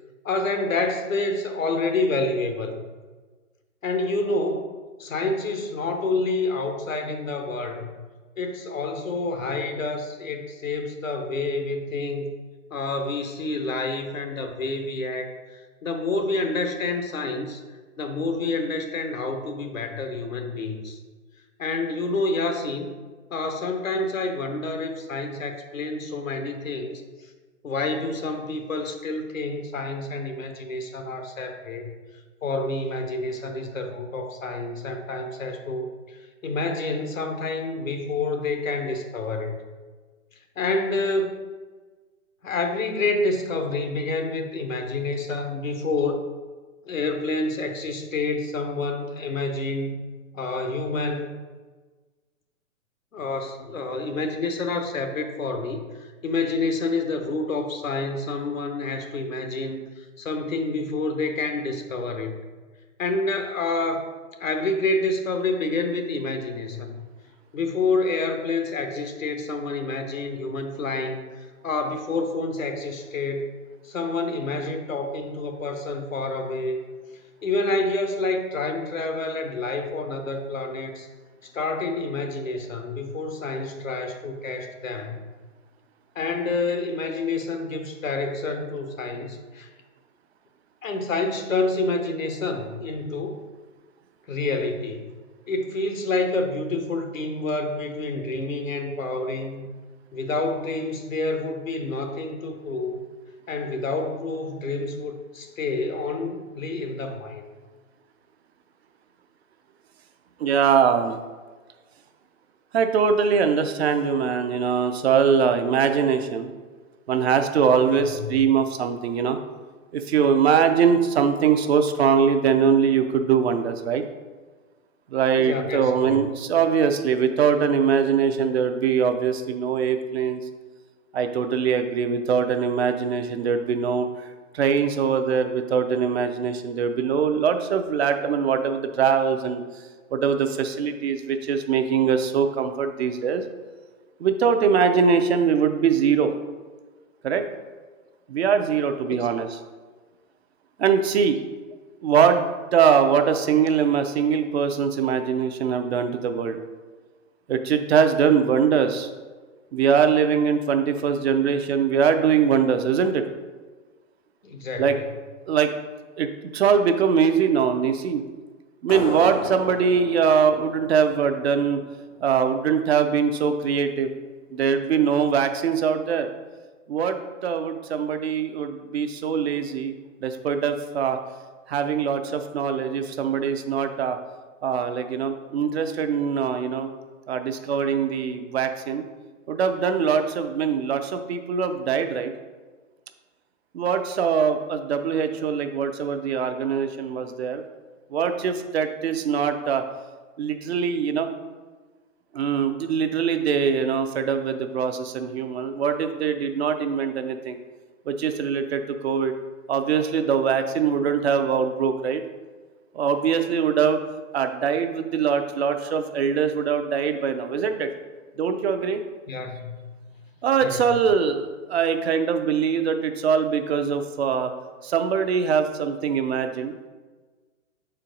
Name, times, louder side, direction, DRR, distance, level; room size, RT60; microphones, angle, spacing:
voice 1, 0.2-2.9 3.8-4.7 5.0-8.1 8.4-12.3 12.7-17.6 18.0-21.0 21.6-23.0 23.3-27.3 27.6-32.0 32.4-39.6 40.6-41.4 42.4-46.2 46.9-50.0 50.3-51.3 53.1-62.4 63.0-64.0 64.4-67.1 67.5-73.6 73.8-76.8 77.4-81.1 81.4-85.2 86.1-89.7 90.8-93.4 94.3-95.1 95.5-99.7 100.1-103.0 103.5-107.4 117.9-118.5 125.4-126.2 149.1-149.3 164.4-165.1 219.3-219.9 220.6-220.8, left 3 dB, 80° left, 6 dB, 0.9 m, -28 dB
voice 2, 110.4-111.2 112.7-116.5 117.1-119.4 119.9-124.0 125.1-130.4 131.1-134.1 134.5-139.6 140.1-143.4 144.2-146.3 147.2-147.5 148.3-149.6 150.8-151.4 152.0-152.4 152.7-156.6 157.5-159.1 159.7-163.2 164.8-165.0 165.5-165.7 166.2-168.2 168.8-171.8 172.2-174.1 174.5-176.3 176.9-179.9 180.2-181.2 181.7-184.2 184.6-186.9 187.3-189.0 189.5-192.3 193.7-197.6 198.1-199.8 200.4-201.3 202.3-207.6 208.1-209.3 209.7-212.2 212.9-214.0 214.3-217.9 218.4-219.0 220.4-224.5 224.8-226.9, right 7 dB, 55° right, 8 dB, 0.6 m, -22 dB
sound 1, 168.9-172.2, left 2 dB, 20° left, 0.3 m, -35 dB
5.9 x 4.4 x 3.8 m, 1.3 s
figure-of-eight pair, 125°, 40 cm